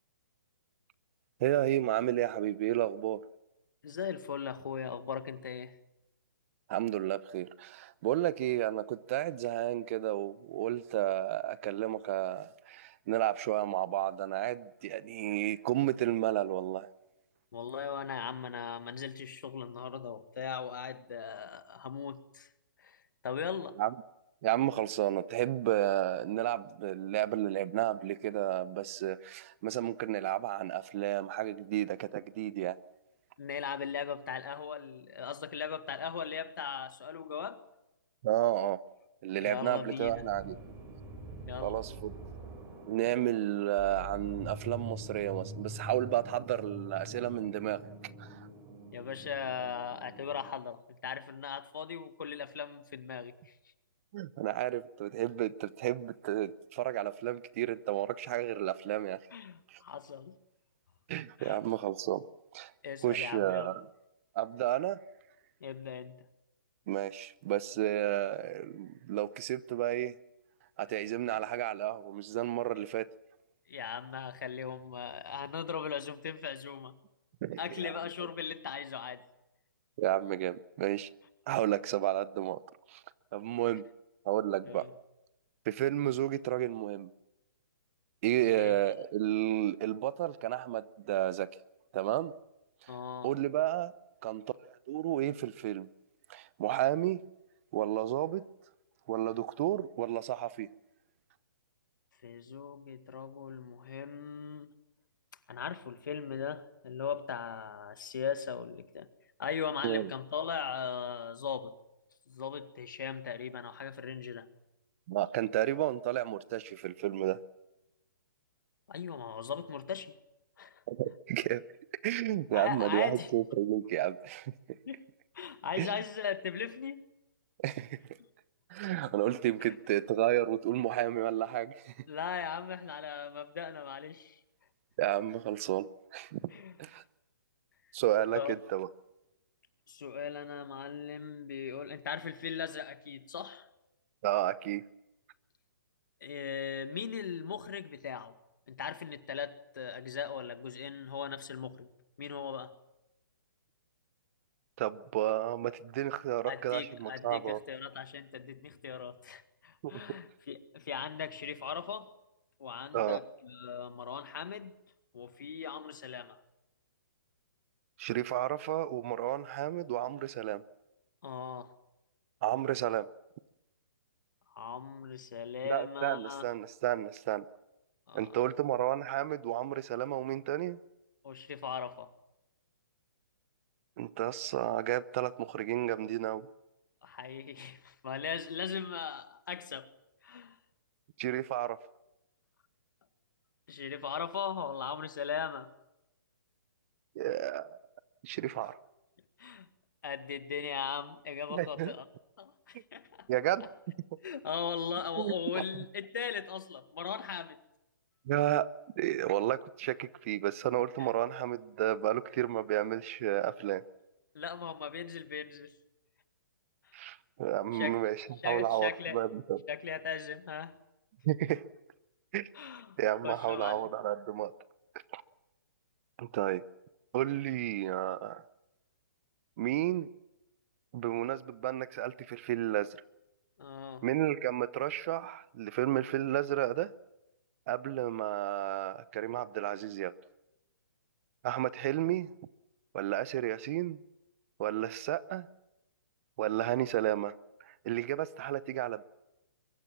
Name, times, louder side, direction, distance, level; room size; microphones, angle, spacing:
voice 1, 1.4-3.2 6.7-16.9 23.8-23.9 24.4-32.8 38.2-38.8 39.2-40.6 41.6-42.1 42.9-47.8 48.2-48.5 54.1-59.2 59.7-59.8 61.1-62.2 62.5-62.7 63.0-63.8 64.3-65.0 66.9-70.1 70.8-73.1 77.4-77.9 80.0-81.1 81.5-82.6 82.9-83.0 83.3-83.8 84.2-84.9 85.7-87.1 88.2-91.5 91.9-92.3 93.2-93.9 94.2-94.4 94.9-95.9 96.3-97.2 97.7-98.4 99.1-100.7 109.8-110.1 115.1-117.4 120.9-121.6 122.0-124.5 125.8-125.9 127.6-128.0 128.7-132.0 135.0-136.4 136.8-137.0 137.9-138.9 144.2-144.8 154.8-157.6 159.8-160.2 162.9-163.2 168.0-170.6 172.4-173.1 175.7-177.5 178.1-180.8 184.0-186.5 191.2-191.8 197.2-197.8 198.2-198.8 201.5-201.9 203.3-203.7 205.2-205.6 208.3-213.8 216.9-219.6 221.2-221.6 222.3-222.5 223.0-224.5 225.1-225.2 226.2-226.6 227.1-228.4 229.6-230.1 230.9-233.0 234.0-236.9 237.7-240.1 241.4-242.3 242.9-244.0 244.6-245.5 246.4-247.3 247.7-249.0, right 14 dB, 40° right, 0.9 m, -32 dB
voice 2, 3.8-5.8 17.5-22.5 22.8-23.0 23.2-23.8 33.4-37.6 39.4-40.2 41.5-41.8 48.9-53.5 59.3-60.4 61.4-61.6 62.8-63.7 65.6-66.3 71.3-71.4 73.7-77.0 77.6-79.2 84.6-84.9 88.4-88.8 92.9-93.3 102.2-104.7 105.5-109.1 109.4-111.7 112.3-114.5 118.9-120.1 120.6-120.8 122.5-123.3 124.9-125.0 125.3-127.1 129.6-129.8 132.1-134.4 136.5-136.8 138.3-138.6 139.9-143.7 146.2-148.3 148.7-151.9 152.2-152.7 156.5-162.1 162.6-164.7 165.1-166.4 171.2-171.7 174.6-176.4 178.1-178.3 181.2-182.1 187.0-189.9 190.2-190.6 193.7-195.7 199.4-199.7 200.0-202.0 202.4-203.3 204.2-207.6 211.0-211.1 214.3-215.7 217.7-218.0 218.4-219.2 219.7-220.8 222.5-223.0 223.2-223.9 233.6-234.1, left 7 dB, 65° left, 2.0 m, -38 dB
sound 1, 40.0-50.5, right 2 dB, 25° right, 7.5 m, -45 dB
23.5 x 23.0 x 7.5 m
hypercardioid pair, 135°, 11 cm